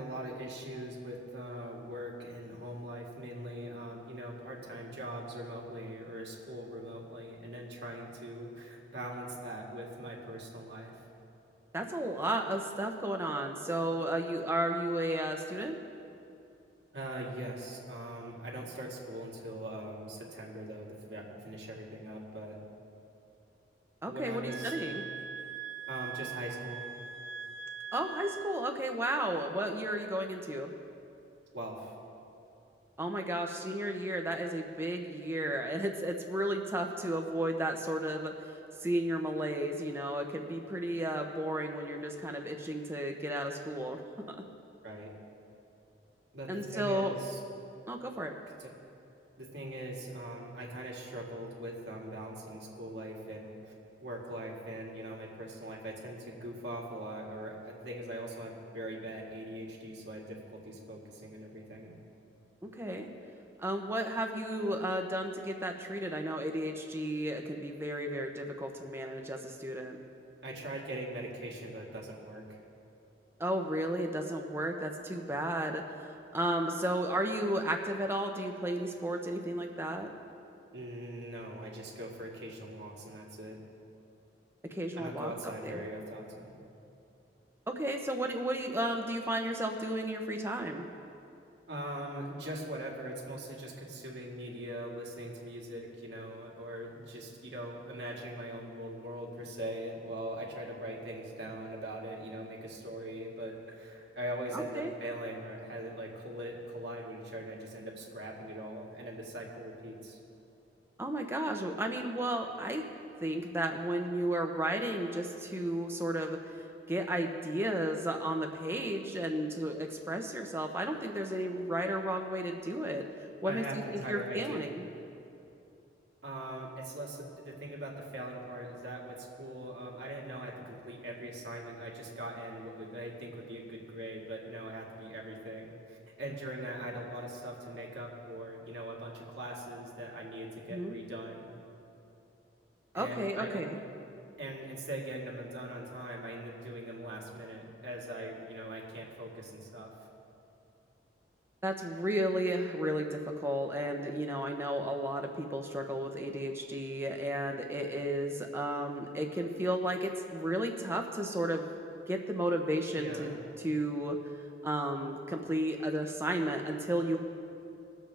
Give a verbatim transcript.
A lot of issues with uh, work and home life, mainly um, you know, part-time jobs remotely or school remotely, and then trying to balance that with my personal life. That's a lot of stuff going on. So, uh, you are you a uh, student? Uh, yes, um, I don't start school until um, September though to fi- finish everything up. But when Okay, I what are you was studying? um, just high school, Oh, high school. Okay, wow. What year are you going into? twelve. Oh my gosh, senior year, that is a big year. And it's it's really tough to avoid that sort of senior malaise, you know. It can be pretty uh, boring when you're just kind of itching to get out of school. Right. But the And thing is, so, oh, go for it. conti- the thing is, um, I kind of struggled with um, balancing school life and work life and you know my personal life. I tend to goof off a lot, or the thing is, I also have very bad A D H D, so I have difficulties focusing and everything. Okay. Um, what have you uh, done to get that treated? I know A D H D can be very, very difficult to manage as a student. I tried getting medication, but it doesn't work. Oh, really? It doesn't work? That's too bad. Um, so are you active at all? Do you play any sports, anything like that? Mm, No, I just go for occasional walks and that's it. I Occasional don't go walks? outside Okay. very often. Okay, so what do what do you um do you find yourself doing in your free time? Um, just whatever. It's mostly just consuming media, listening to music, you know, or just, you know, imagining my own little world per se. Well, I try to write things down about it, you know, make a story, but I always end up Okay. failing or have it like colli- collide with each other and I just end up scrapping it all and then the cycle repeats. Oh my gosh. I mean, well, I think that when you are writing just to sort of get ideas on the page and to express yourself, I don't think there's any right or wrong way to do it. What I makes you have the think type you're of idea. failing? Um, it's less the thing about the failing part is that with school, um, I didn't know I had to complete every assignment. I just got in what would, I think would be a good grade, but no, I had to be everything. And during that, I had a lot of stuff to make up for, you know, a bunch of classes that I needed to get Mhm. redone. And Okay, I okay. and instead of getting them done on time, I ended up doing them last minute as I, you know, I can't focus and stuff. That's really, really difficult. And, you know, I know a lot of people struggle with A D H D, and it is, um, it can feel like it's really tough to sort of get the motivation to, Yeah. to, um, complete an assignment until you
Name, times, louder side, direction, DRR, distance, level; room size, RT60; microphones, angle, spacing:
voice 1, 0.0-11.0 16.9-22.6 24.1-24.7 25.9-26.9 31.5-31.9 44.8-45.1 46.3-47.4 48.6-48.7 49.4-53.6 54.0-62.0 70.4-72.6 80.7-83.6 85.0-86.6 91.7-110.2 123.4-124.6 126.2-141.6 142.9-143.6 144.4-149.9 163.0-163.4, right 1 dB, 70° right, -2 dB, 1.9 m, -41 dB
voice 2, 11.7-15.8 24.0-25.1 27.9-30.7 33.0-38.3 38.8-44.0 44.3-44.4 46.5-47.1 47.9-48.3 62.6-63.1 63.6-70.0 73.4-80.1 84.7-85.3 85.6-85.8 87.7-90.9 104.5-104.9 111.0-112.8 113.2-116.4 116.9-123.1 123.4-123.6 123.9-124.8 140.7-141.0 142.9-143.8 151.6-161.7 162.1-163.3 163.6-164.2 164.6-167.2, right 1 dB, 15° right, 3 dB, 0.8 m, -33 dB
sound 1, 24.5-28.8, right 7 dB, 50° right, 0.7 m, -42 dB
21.0 x 7.5 x 3.4 m, 2.7 s
head